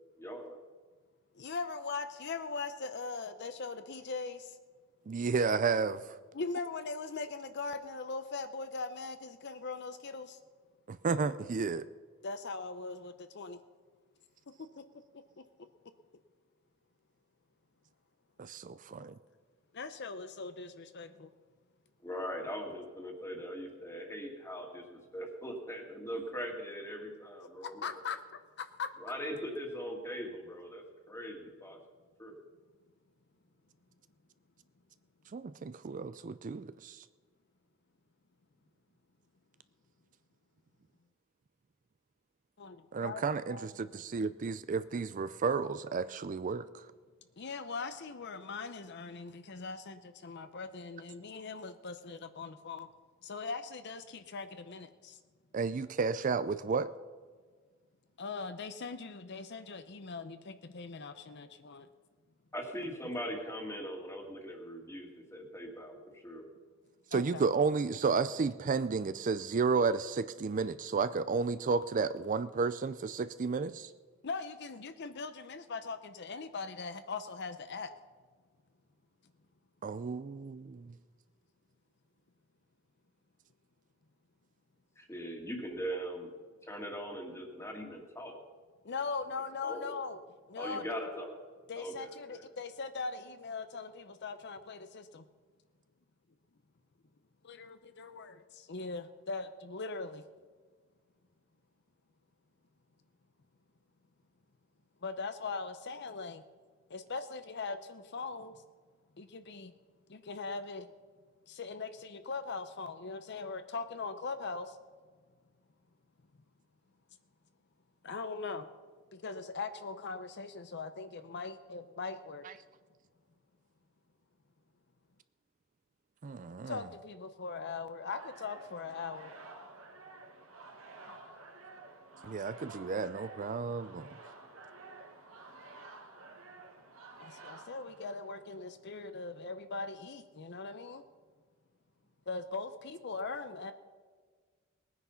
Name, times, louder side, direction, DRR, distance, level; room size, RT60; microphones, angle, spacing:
voice 1, 0.2-0.6 22.0-27.9 29.0-31.8 32.2-32.3 62.5-66.5 85.0-86.3 86.6-88.4 89.6-89.9 90.6-91.4 91.8-92.4, equal, 15° left, 2 dB, 2.1 m, -41 dB
voice 2, 1.3-4.6 6.3-10.4 12.2-13.6 14.6-14.8 15.4-15.5 19.7-21.3 27.6-28.9 42.6-43.7 47.4-52.9 53.2-55.2 58.2-61.9 67.1-67.4 74.2-77.9 88.8-90.2 90.5-91.1 91.7-95.2 97.4-100.2 105.0-106.4 106.9-108.6 109.2-109.7 110.1-110.9 111.5-114.8 118.0-118.7 119.1-122.4 126.7-129.3 131.1-131.2 137.2-141.0 142.3-143.7, left 4 dB, 55° left, 10 dB, 0.7 m, -40 dB
voice 3, 5.1-6.0 10.9-11.9 18.4-19.1 35.3-37.0 42.9-46.7 55.5-56.9 67.1-73.9 79.8-80.9 126.2-126.8 132.2-134.2, right 4 dB, 40° right, 14 dB, 0.4 m, -32 dB
sound 1, 128.1-138.6, right 3 dB, 80° right, 2.2 m, -52 dB
19.0 x 9.5 x 5.7 m, 1.5 s
head